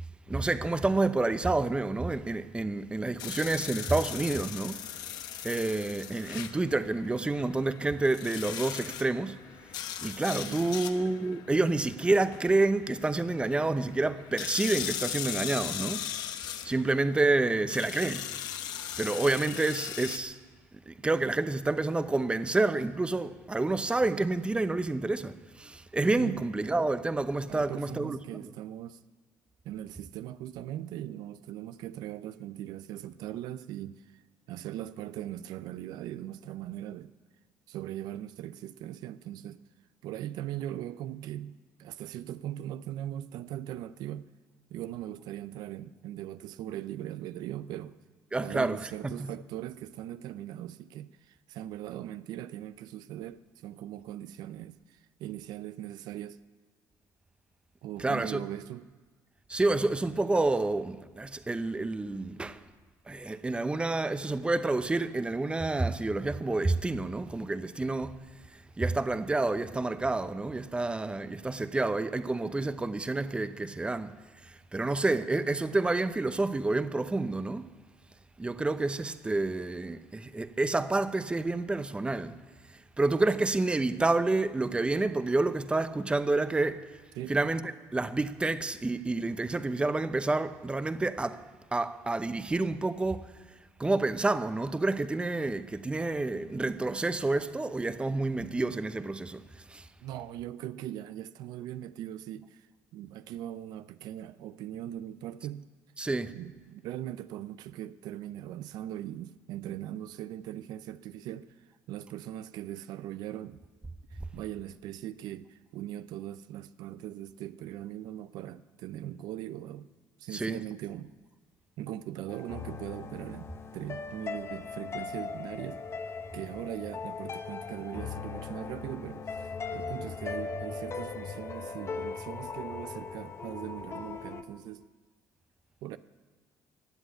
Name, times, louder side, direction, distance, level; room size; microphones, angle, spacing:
voice 1, 0.3-4.8 5.4-9.4 10.0-16.0 16.6-18.3 19.0-20.4 20.9-28.5 48.3-49.3 58.0-58.4 59.5-62.6 63.1-68.2 68.8-74.1 74.4-77.7 78.4-82.4 83.0-87.0 87.3-91.4 91.7-93.3 93.8-99.4 99.7-99.9 106.0-106.3 120.3-120.6, right 2 dB, 15° right, 0.8 m, -29 dB
sound 1, 3.2-20.2, left 10 dB, 75° left, 1.0 m, -39 dB
voice 2, 27.4-29.0 29.6-34.2 34.5-37.1 37.7-39.6 40.0-44.3 44.7-48.0 48.4-56.4 57.8-58.8 87.2-87.4 100.0-105.7 106.3-111.5 111.9-113.6 114.1-119.9 120.2-121.1 121.8-125.8 126.3-134.9 135.8-136.0, right 12 dB, 75° right, 0.5 m, -40 dB
sound 2, 122.3-134.4, left 5 dB, 40° left, 1.0 m, -39 dB
16.0 x 8.1 x 9.9 m
cardioid pair, 85°, 7 cm